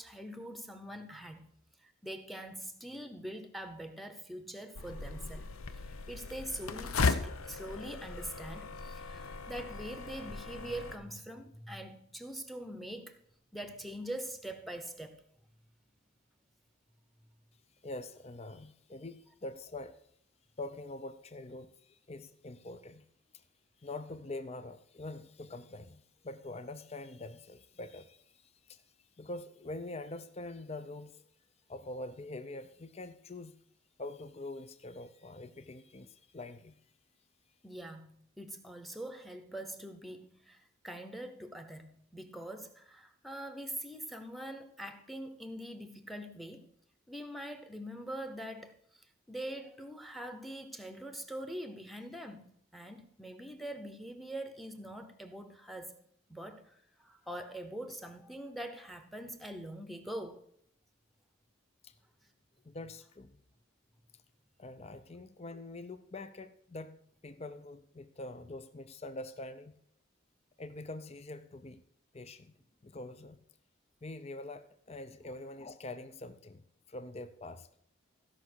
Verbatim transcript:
childhood someone had, they can still build a better future for themselves. It's they slowly, slowly understand that where their behavior comes from and choose to make that changes step by step. Yes, and uh, maybe that's why talking about childhood is important. Not to blame or uh, even to complain, but to understand themselves better. Because when we understand the roots of our behavior, we can choose how to grow instead of uh, repeating things blindly. Yeah, it's also help us to be kinder to other because uh, we see someone acting in the difficult way. We might remember that they too have the childhood story behind them, and maybe their behavior is not about us, but or about something that happens a long ago. That's true. And I think when we look back at that people who, with uh, those misunderstanding, it becomes easier to be patient because uh, we realize everyone is carrying something from their past.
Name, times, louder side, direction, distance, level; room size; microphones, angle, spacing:
voice 1, 0.0-1.5 1.8-5.5 5.8-13.2 13.5-15.2 37.6-46.7 47.1-56.0 56.3-60.4, right 1 dB, ahead, 0.9 m, -43 dB
sound 1, 4.7-11.0, left 4 dB, 90° left, 0.8 m, -37 dB
voice 2, 17.8-20.0 20.6-23.0 23.3-23.4 23.8-28.8 29.2-31.2 31.7-33.5 34.0-36.8 61.8-61.9 62.6-63.4 64.6-69.8 70.6-71.8 72.1-72.5 72.8-73.4 74.0-77.7, left 2 dB, 30° left, 0.6 m, -45 dB
15.0 x 5.8 x 6.3 m
head